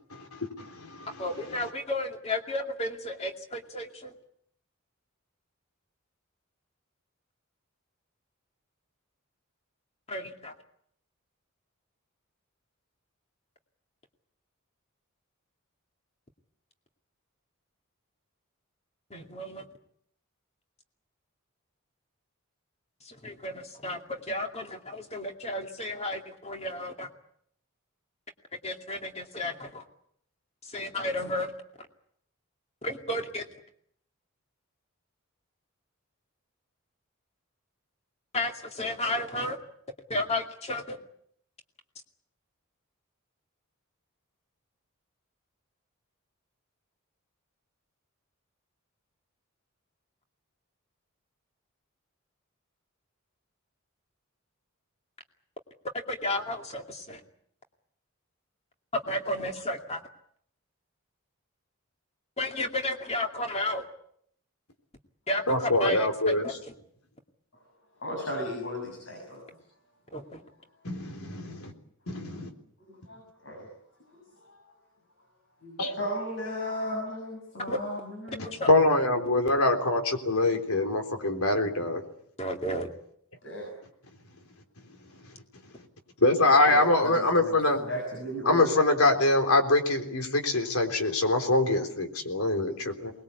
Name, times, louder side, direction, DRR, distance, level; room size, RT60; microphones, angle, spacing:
voice 1, 0.1-1.1 65.5-66.4 70.8-71.7 72.1-72.5 75.8-76.0 78.7-82.0 86.2-87.8 88.5-93.1, left 2 dB, 85° left, 5 dB, 3.7 m, -24 dB
voice 2, 1.2-4.1 10.1-10.5 19.1-19.6 23.0-27.1 28.6-29.8 30.6-31.5 32.8-33.5 38.3-39.6 40.1-41.0 56.1-57.2 58.9-60.0 62.4-63.8 65.3-66.5 70.1-70.4 77.7-77.8 78.4-78.7 82.4-82.9, left 1 dB, 30° left, 4 dB, 2.4 m, -32 dB
voice 3, 68.0-69.4 72.9-73.7 74.1-74.7 75.6-78.5 83.4-83.7 86.6-88.7, equal, 60° left, 1 dB, 7.5 m, -36 dB
24.0 x 20.5 x 8.4 m, 0.69 s
head